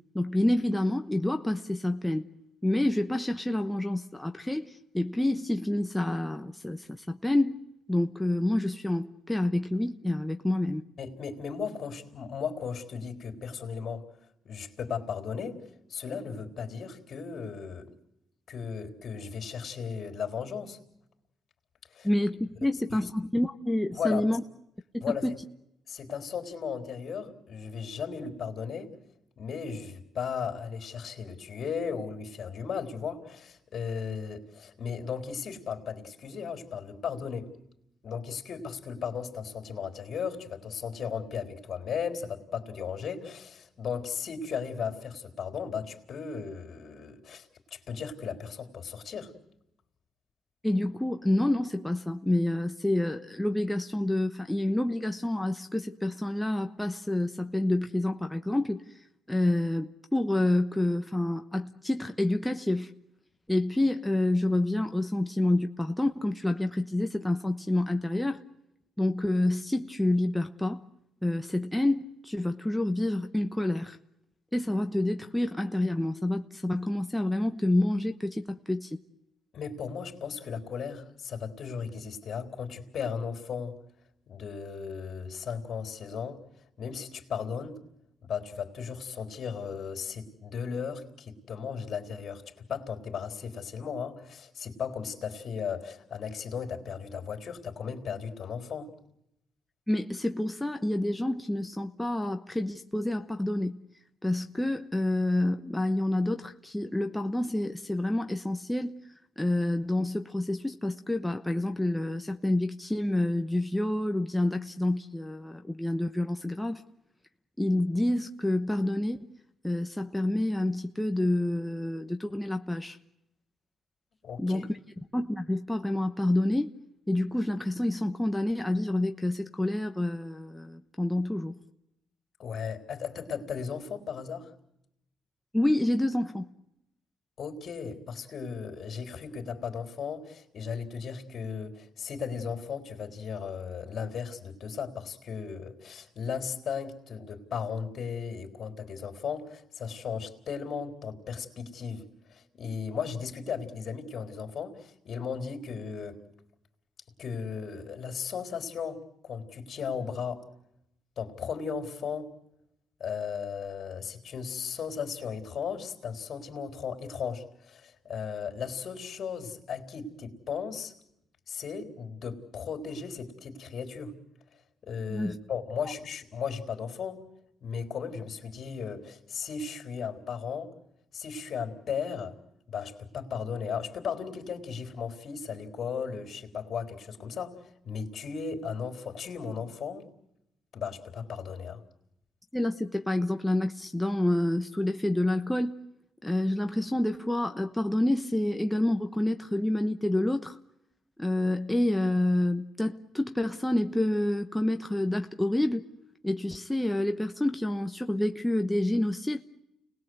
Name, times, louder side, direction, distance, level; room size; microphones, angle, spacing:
voice 1, 0.1-2.3 2.6-7.6 7.9-10.8 22.0-24.4 24.9-25.4 50.6-58.8 59.3-62.9 63.5-68.4 69.0-70.8 71.2-74.0 74.5-79.0 99.9-103.8 104.2-109.0 109.4-116.8 117.6-119.3 119.6-123.0 124.4-124.7 125.1-126.7 127.1-131.5 135.5-136.5 175.1-175.4 192.5-195.8 196.2-200.6 201.2-205.9 206.2-209.4, left 1 dB, 5° left, 1.0 m, -28 dB
voice 2, 11.0-14.0 14.4-15.6 15.9-17.9 18.5-20.8 21.9-22.1 22.9-23.1 23.9-24.3 25.0-25.4 25.9-28.9 29.4-37.5 38.0-49.3 79.5-83.8 84.3-86.4 86.8-87.8 88.2-98.9 124.2-124.6 132.4-134.5 137.4-156.2 157.2-160.5 161.2-162.3 163.0-170.9 171.5-174.2 174.8-177.2 177.6-180.7 181.1-182.3 182.7-190.1 190.7-191.8, left 6 dB, 55° left, 4.0 m, -36 dB
30.0 x 20.0 x 8.0 m
cardioid pair, 90°, 0 cm